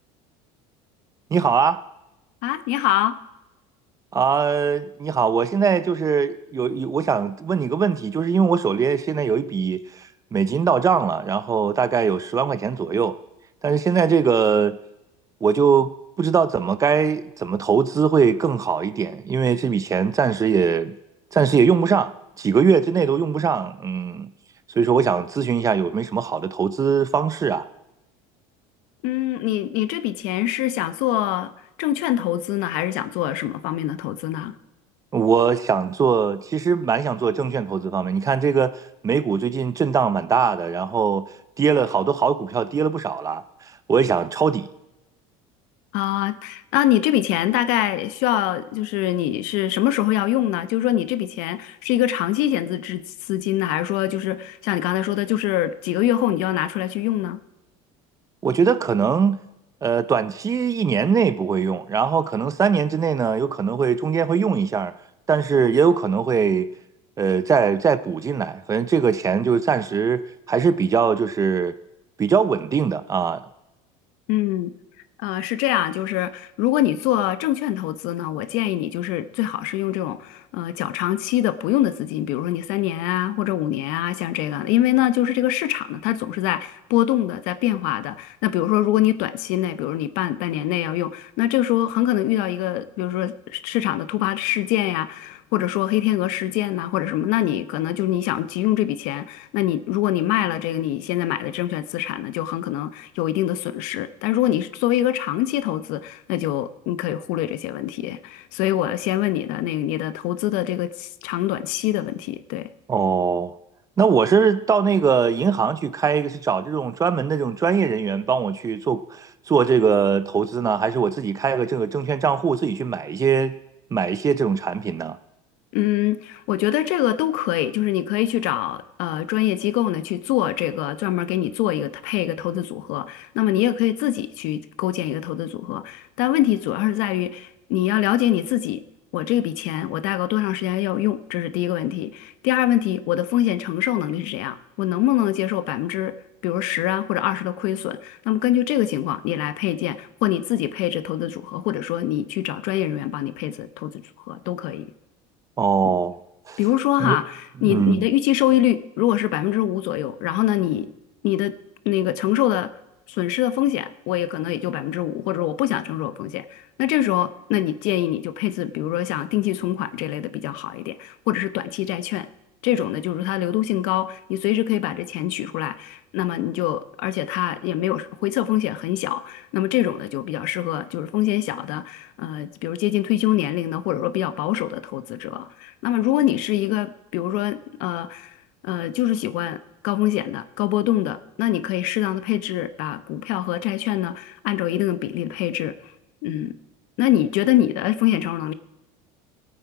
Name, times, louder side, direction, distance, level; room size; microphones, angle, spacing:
voice 1, 1.3-1.8 4.1-13.2 13.6-14.8 15.4-21.0 21.3-22.1 22.4-24.3 24.7-27.7 35.1-41.3 41.6-43.4 43.9-44.7 58.4-59.4 59.8-64.9 65.3-66.7 67.2-71.7 72.2-73.4 112.9-113.6 114.0-123.6 123.9-125.2 155.6-156.2 156.5-156.6 157.0-157.2 157.6-158.1, right 6 dB, 20° right, 0.5 m, -21 dB
voice 2, 2.4-3.2 29.0-31.5 31.8-34.6 45.9-57.4 74.3-74.8 75.2-112.7 125.7-138.8 139.1-146.2 146.4-154.9 155.8-155.9 156.6-160.9 161.2-161.5 161.8-162.7 163.1-172.3 172.6-188.3 188.6-189.6 189.8-195.7 196.2-196.5 197.0-198.5, left 13 dB, 70° left, 0.8 m, -24 dB
17.5 x 8.6 x 4.7 m
cardioid pair, 135°, 15 cm